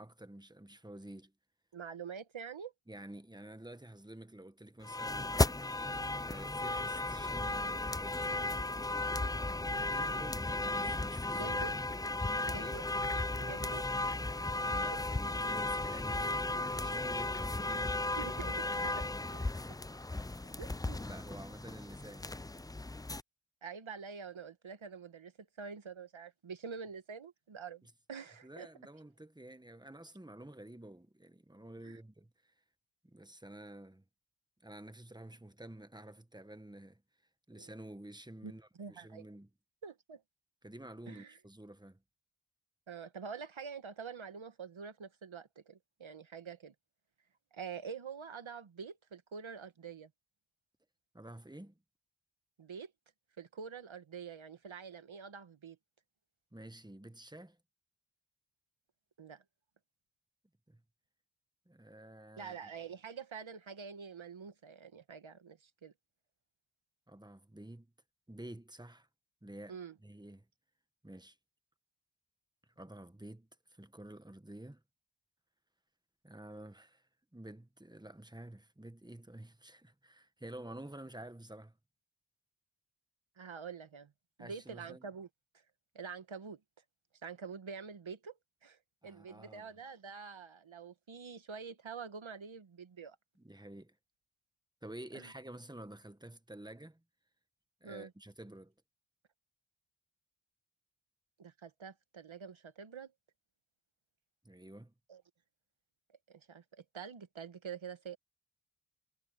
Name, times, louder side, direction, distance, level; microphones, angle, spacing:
voice 1, 0.0-1.3 2.9-5.4 6.3-8.3 9.9-11.8 12.6-12.8 14.6-18.6 19.4-19.6 20.9-22.4 27.8-27.9 28.4-32.5 33.0-34.0 34.6-37.0 37.5-39.5 40.6-42.0 51.1-51.8 56.5-57.6 60.7-60.8 61.7-62.6 67.1-67.9 68.3-69.1 69.4-70.4 71.0-71.4 72.8-74.8 76.2-77.1 77.3-81.8 84.4-85.1 89.0-89.7 93.4-94.0 94.8-97.0 97.8-98.7 104.4-104.9, right 1 dB, 10° right, 1.2 m, -50 dB
voice 2, 1.7-2.7 11.3-11.7 12.5-12.8 13.4-14.5 18.1-19.4 20.6-21.0 23.6-28.7 31.8-32.0 37.5-37.7 38.4-38.5 38.8-39.2 39.8-40.2 41.1-41.4 42.9-46.7 47.5-50.1 52.6-52.9 53.4-55.8 59.2-59.4 62.4-65.9 69.7-70.0 83.4-84.1 84.4-85.3 85.9-86.6 87.2-93.2 95.1-95.3 97.8-98.1 101.4-103.1 105.1-105.2 106.3-108.2, right 6 dB, 80° right, 1.3 m, -46 dB
Car alarm, 4.8-23.2, left 2 dB, 10° left, 0.3 m, -35 dB
wide cardioid pair, 50°, 47 cm